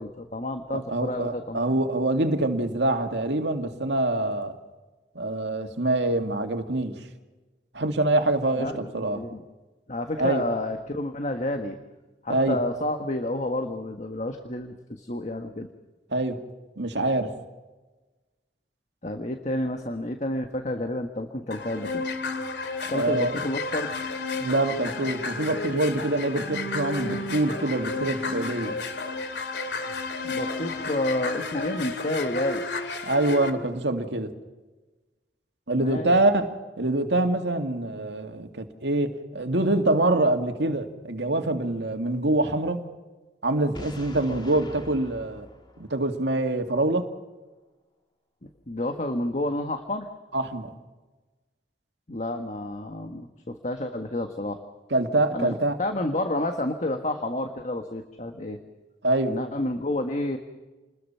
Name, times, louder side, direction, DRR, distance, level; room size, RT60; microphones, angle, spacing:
voice 1, 0.0-1.6 8.6-9.4 9.9-11.8 12.2-15.7 19.0-22.0 22.9-23.9 30.2-32.6 35.7-36.1 44.3-44.4 48.7-50.1 52.1-54.6 55.3-55.5 55.8-58.6 59.3-60.4, left 1 dB, 40° left, 6 dB, 1.5 m, -30 dB
voice 2, 0.7-4.5 5.1-6.9 7.7-9.2 10.2-10.4 12.3-12.6 16.1-16.4 16.8-17.3 22.8-23.3 24.4-28.7 33.0-34.3 35.7-36.5 36.8-42.8 43.4-45.5 45.8-47.1 50.3-50.7 54.9-55.8 59.0-59.3, right 2 dB, 80° right, 5 dB, 2.3 m, -25 dB
sound 1, 21.5-33.5, left 3 dB, 75° left, 2.6 m, -32 dB
Boom, 43.7-46.6, left 1 dB, 25° left, 2.7 m, -43 dB
29.0 x 21.0 x 5.7 m, 1.2 s
head